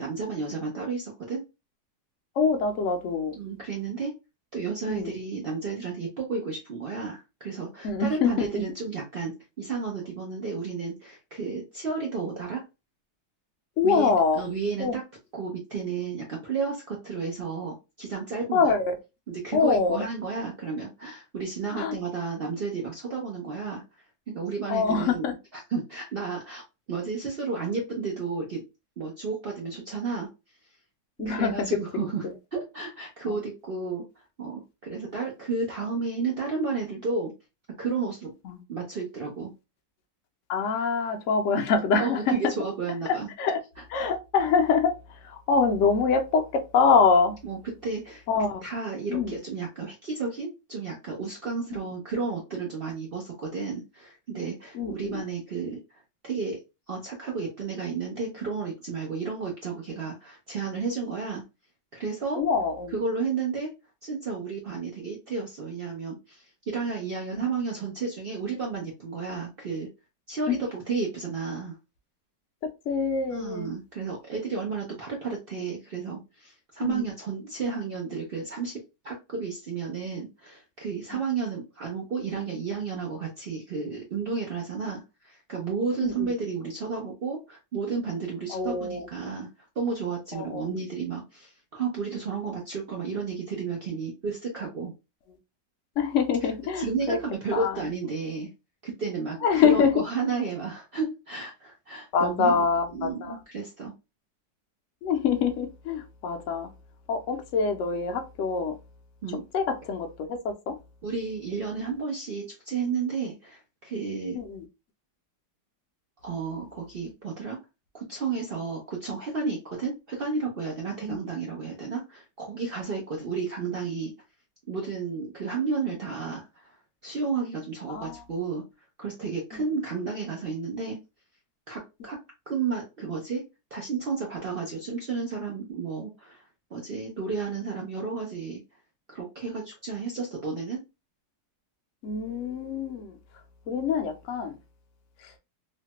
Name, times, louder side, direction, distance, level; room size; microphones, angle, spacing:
voice 1, 0.0-1.4 3.3-4.1 4.5-12.6 13.8-15.0 15.3-18.7 19.3-23.8 24.3-25.2 25.7-26.6 26.9-28.6 29.0-30.3 31.3-34.0 34.4-37.3 37.8-38.3 38.7-39.5 42.0-43.3 47.4-48.2 48.6-55.8 56.2-56.6 56.9-61.4 61.9-62.4 62.9-63.7 64.0-69.9 70.3-71.8 73.3-78.8 79.0-89.5 89.8-94.9 96.8-98.5 98.8-99.4 99.7-102.7 102.9-103.9 109.2-109.4 111.0-114.4 116.2-117.6 117.9-124.1 124.7-126.8 127.0-128.6 129.0-131.0 131.7-132.2 132.5-133.4 133.7-136.5 136.7-138.6 139.1-140.8, right 5 dB, 90° right, 0.5 m, -32 dB
voice 2, 2.4-3.4 4.9-5.2 7.8-8.6 13.8-14.4 14.8-15.0 18.5-18.9 19.5-20.1 21.7-22.0 24.7-25.3 31.2-31.7 31.9-32.3 33.3-33.4 38.4-38.6 40.5-42.4 43.4-43.6 43.9-47.3 48.3-48.6 49.1-49.4 54.7-55.2 62.4-63.0 67.3-67.4 70.5-70.6 72.6-73.7 76.8-77.1 86.0-86.3 88.5-89.1 90.3-90.7 96.0-97.2 97.5-97.8 99.4-99.9 102.1-103.4 105.0-106.7 107.1-108.8 109.5-110.7 114.3-114.7 121.1-121.2 127.9-128.2 129.5-129.6 142.0-143.2 143.7-144.6 145.2-145.4, left 5 dB, 70° left, 0.7 m, -25 dB
3.2 x 2.1 x 2.8 m
omnidirectional pair, 1.9 m